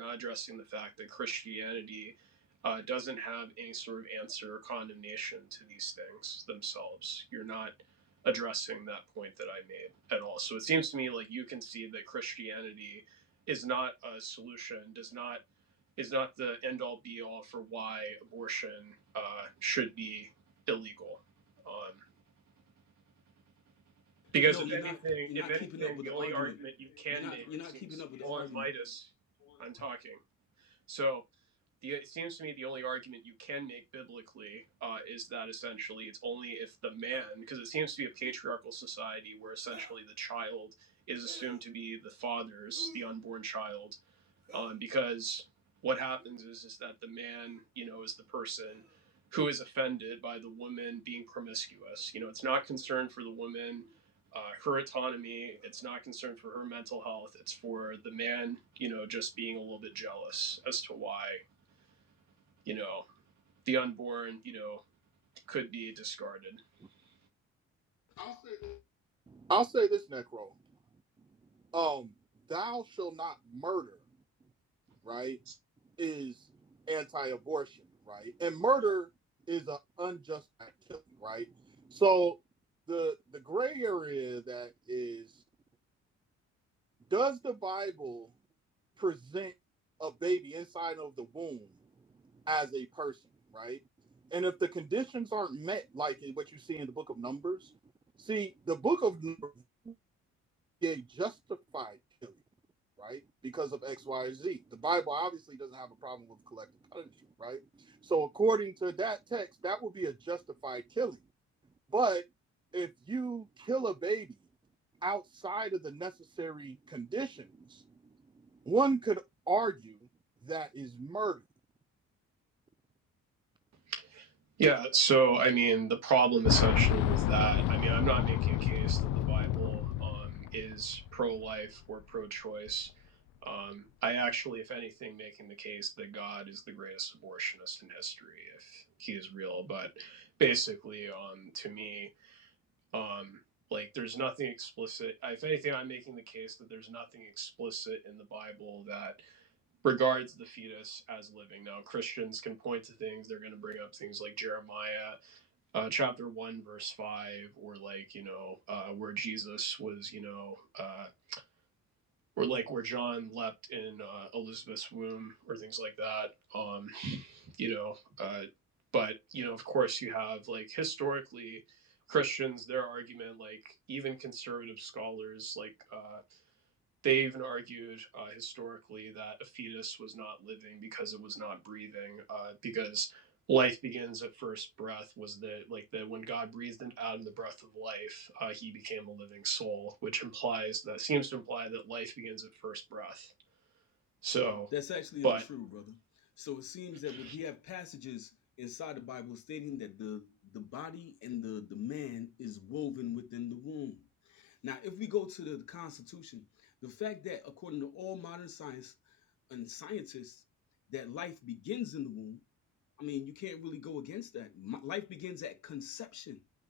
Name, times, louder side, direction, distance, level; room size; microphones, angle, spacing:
voice 1, 0.0-2.1 2.6-7.7 8.2-13.0 13.5-15.4 16.0-20.3 20.7-21.2 21.6-22.0 24.3-27.5 27.9-29.1 29.6-30.2 30.9-31.2 31.8-40.7 41.1-43.9 44.5-45.5 45.8-48.8 49.3-53.8 54.3-61.4 62.7-63.0 63.7-64.8 65.5-66.6 75.5-75.6 123.9-124.3 124.6-132.9 133.4-142.5 142.9-143.4 143.7-149.4 149.8-155.4 155.7-161.4 162.4-168.5 168.9-171.6 172.1-176.4 177.0-193.3 194.2-194.7 195.2-195.4 197.1-197.4, right 5 dB, 65° right, 2.2 m, -36 dB
voice 2, 24.5-25.0 25.3-26.6 26.9-28.7 29.4-29.8 68.2-68.8 194.4-196.0 196.4-198.3 198.6-204.0 204.3-208.9 209.5-210.4 210.9-212.4 213.0-216.4, left 10 dB, 75° left, 1.4 m, -41 dB
sound 1, 37.0-37.3 38.1-38.5 39.6-40.1 41.2-41.6 42.7-43.2 44.4-44.8 46.1-46.4 47.4-47.7 48.6-49.1 50.8-50.9 52.0-52.1 52.8-53.0 53.8-54.0 55.5-55.9, right 2 dB, 35° right, 3.8 m, -55 dB
voice 3, 69.5-70.5 71.7-72.1 72.5-74.0 75.1-75.4 76.0-76.5 76.9-77.8 78.1-79.1 79.5-81.5 81.9-82.3 82.9-85.4 87.1-88.3 89.0-89.5 90.0-91.7 92.5-93.2 93.5-93.8 94.3-97.7 98.2-99.5 99.9-100.0 100.8-101.4 101.7-102.3 103.0-106.7 106.9-107.1 107.4-111.2 111.9-112.2 112.7-114.3 115.0-117.8 118.7-120.0 120.5-121.4, right 3 dB, 15° right, 0.4 m, -34 dB
Boom, 126.4-131.2 131.4-131.5 132.7-132.8, left 13 dB, 90° left, 0.6 m, -29 dB
5.8 x 5.8 x 2.9 m
cardioid pair, 90°, 30 cm